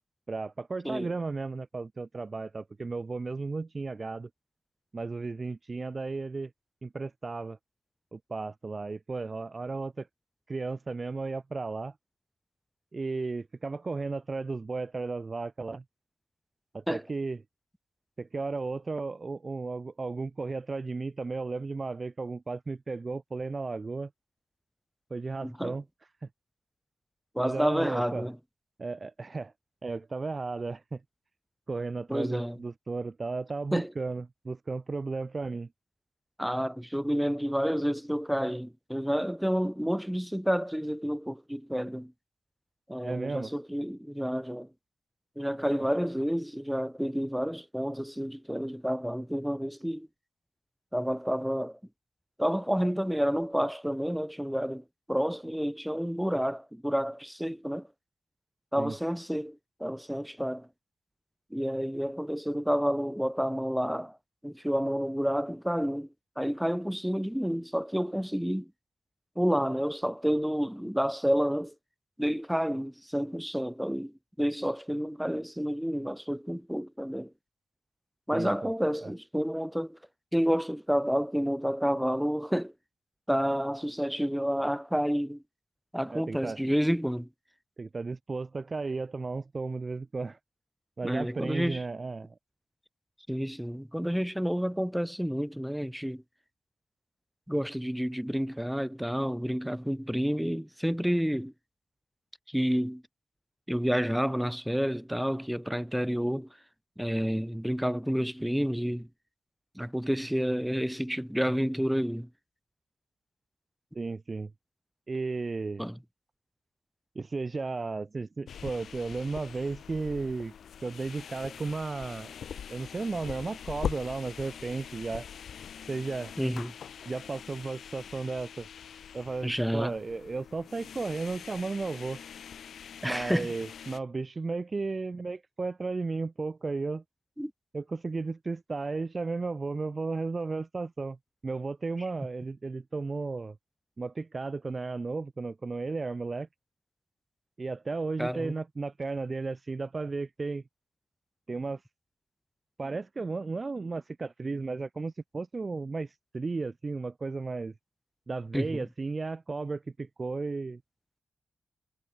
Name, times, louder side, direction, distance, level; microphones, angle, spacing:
voice 1, 0.3-4.3 4.9-6.5 6.8-7.6 8.1-10.1 10.5-11.9 12.9-15.8 16.7-17.4 18.2-24.1 25.1-25.8 26.2-26.3 27.4-28.3 28.8-29.5 29.8-31.0 31.7-35.7 43.0-43.5 58.8-58.9 78.3-78.7 79.0-79.1 86.1-86.6 87.8-90.4 91.0-92.3 113.9-114.5 115.1-115.8 117.1-120.5 120.8-122.3 122.7-125.3 125.9-126.3 127.1-128.7 129.1-132.2 133.0-137.0 137.7-141.2 141.4-143.6 144.0-146.5 147.6-150.6 151.5-151.8 152.8-157.7 158.3-160.8, right 3 dB, 35° right, 1.4 m, -34 dB
voice 2, 25.4-25.8 27.3-28.4 32.1-32.6 33.7-33.9 36.4-42.1 42.9-44.7 45.4-50.1 50.9-51.8 52.4-57.9 58.7-60.7 61.5-64.2 64.4-66.1 66.4-68.7 69.4-71.7 72.2-77.3 78.3-80.0 80.3-82.7 83.3-85.4 85.9-87.3 91.0-91.8 93.3-96.2 97.5-101.5 102.5-103.0 103.7-106.5 107.0-109.1 109.8-112.3 115.8-116.0 126.4-126.7 129.4-129.9 133.0-133.5 137.4-137.5 148.2-148.5 158.5-158.9, equal, ahead, 5.5 m, -29 dB
sound 1, 118.5-134.0, left 8 dB, 85° left, 4.1 m, -43 dB
wide cardioid pair, 105°, 0 cm